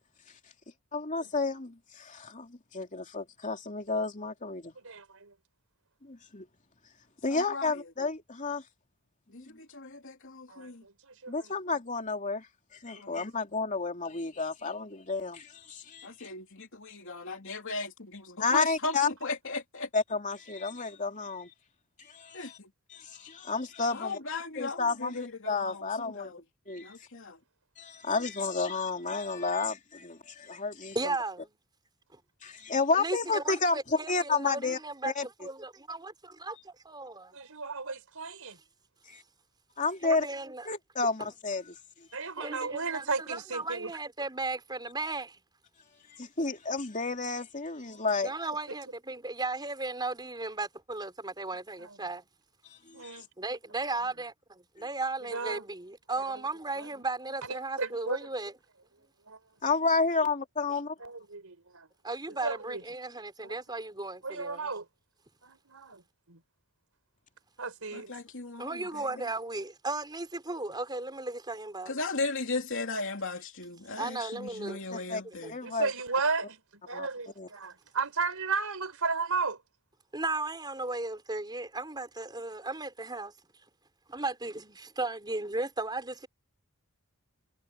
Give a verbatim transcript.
When I say I'm, I'm drinking a fucking Casamigos margarita. Do y'all got they, huh? Did you get your hair back on, Queen? Bitch, I'm not going nowhere. Simple. I'm not going nowhere. My wig off. I don't give a damn. I said if you get the wig on, I never asked if you was going I ain't somewhere. Back on my shit. I'm ready to go home. I'm stubborn. I'm pissed off. I'm pissed off. I don't want to do shit. I just want to go home. I ain't gonna lie. It hurt me. Yeah. And why Listen, people think I'm playing on my damn practice? What you looking for? Because you always playing. I'm dead on my status. They don't know when to take you serious. Why you had that bag from the back? I'm dead ass serious. Like, I don't know why you had that pink bag. Y'all heavy and no D them about to pull up somebody they want to take a shot. Mm. They they all that they all in J B. Um, I'm right here by Nettleton Hospital. Where you at? I'm right here on the corner. Oh, you by the Brick and Huntington. That's why you going to them. I see. Look like you Who you going down with? Uh, Niecy Pooh. Okay, let me look at your inbox. Because I literally just said I inboxed you. I, I know, let me look. Your way up there. You say you what? I'm turning it on, looking for the remote. No, I ain't on the way up there yet. I'm about to, uh, I'm at the house. I'm about to start getting dressed, though. I just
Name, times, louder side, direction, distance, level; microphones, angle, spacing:
voice 1, 0.9-2.5 2.7-4.7 6.1-6.4 7.2-8.6 9.4-9.5 11.3-12.4 12.8-16.1 18.4-19.1 19.9-21.5 22.1-22.4 22.9-24.2 24.6-25.1 25.5-26.3 26.7-26.9 27.8-30.9 32.4-33.7 34.1-34.8 35.0-35.3 39.8-40.2 40.7-41.7 46.2-48.3 53.0-53.2 59.6-60.9 74.9-75.2 75.5-75.9 76.9-77.1 77.4-77.5, left 4 dB, 35° left, 2.8 m, -31 dB
voice 2, 4.8-5.3 10.5-11.5 12.9-13.0 37.3-38.6 42.1-43.9 48.7-48.8 51.8-51.9 52.9-53.3 55.3-55.6 56.2-56.3 56.8-56.9 57.5-58.2 59.3-59.4 61.0-61.9 62.4-62.8 63.4-63.6 64.2-64.8 65.4-66.0 66.3-66.4 67.6-68.1 75.6-76.6 76.9-79.6, right 4 dB, 70° right, 4.8 m, -34 dB
voice 3, 7.3-7.9 9.3-10.8 13.0-13.1 16.0-19.9 22.3-22.7 23.9-26.4 26.8-27.4 67.9-69.1 71.9-75.6, left 3 dB, 60° left, 3.1 m, -37 dB
voice 4, 30.9-31.6 32.1-32.2 33.0-37.3 40.0-40.7 41.2-41.3 42.4-45.4 48.2-52.3 53.4-54.3 54.8-58.5 62.0-64.7 68.6-71.9 74.0-75.5 80.1-83.3 84.1-86.3, right 2 dB, 20° right, 4.4 m, -36 dB
head